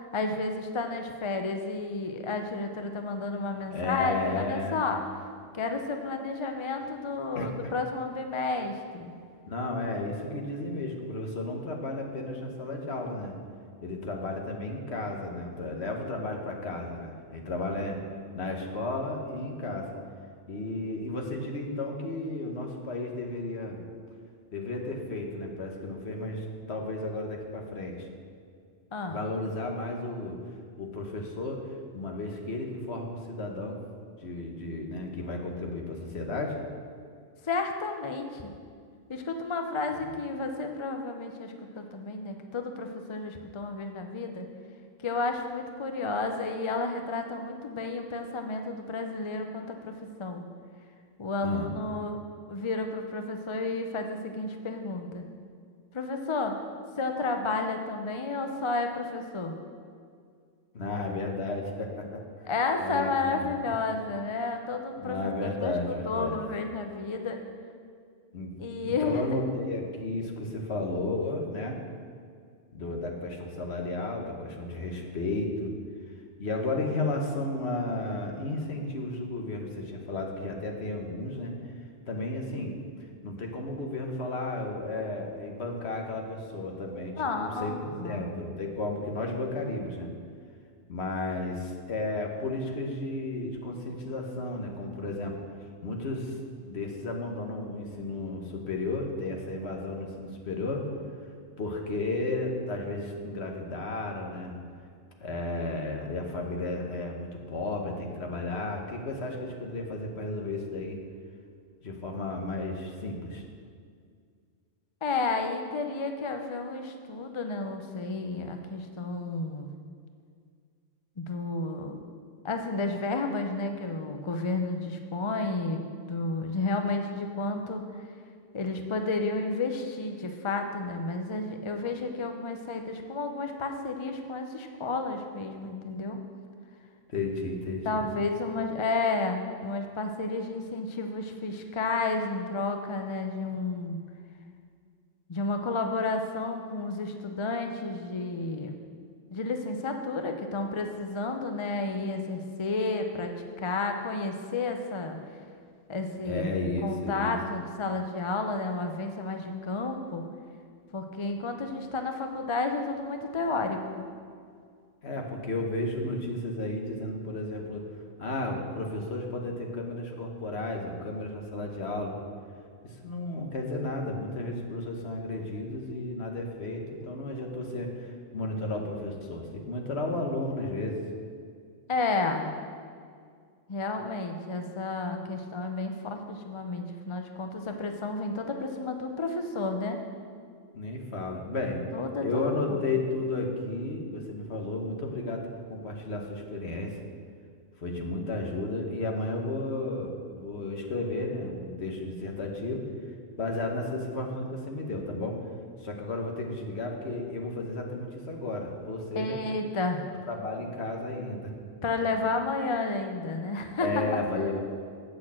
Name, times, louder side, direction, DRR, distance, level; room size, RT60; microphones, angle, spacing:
voice 1, 0.1-5.0 5.5-9.1 28.9-29.2 37.4-38.5 39.1-44.5 45.0-50.5 51.2-52.2 52.5-55.3 55.9-56.6 57.0-59.5 62.5-65.7 66.0-67.4 68.6-69.2 87.2-88.5 115.0-119.7 121.2-122.0 122.4-125.8 126.1-127.8 128.5-136.2 137.8-144.0 145.3-148.8 149.3-155.2 155.9-160.2 160.9-164.0 181.9-182.5 183.7-190.0 191.9-192.8 209.1-210.0 211.8-213.9, left 3 dB, 35° left, 5 dB, 0.5 m, -31 dB
voice 2, 3.7-4.8 7.3-7.7 9.5-13.4 13.8-18.0 18.3-20.0 20.5-23.8 24.5-28.1 29.1-30.4 30.8-33.8 34.2-36.6 40.0-40.1 51.4-51.7 60.7-62.5 62.8-63.5 65.0-66.4 68.3-68.5 68.8-71.8 72.7-75.7 76.4-81.6 82.1-82.7 83.0-90.1 90.9-95.4 95.8-100.9 101.6-104.6 105.2-111.0 111.8-113.4 137.1-138.0 156.2-157.4 165.0-167.8 168.2-172.2 172.8-181.0 190.7-191.8 192.2-197.0 197.8-202.8 203.4-205.4 205.8-209.4 210.3-211.5 213.8-214.6, left 2 dB, 55° left, 2 dB, 1.4 m, -33 dB
8.3 x 6.4 x 7.4 m, 2.1 s
omnidirectional pair, 1.3 m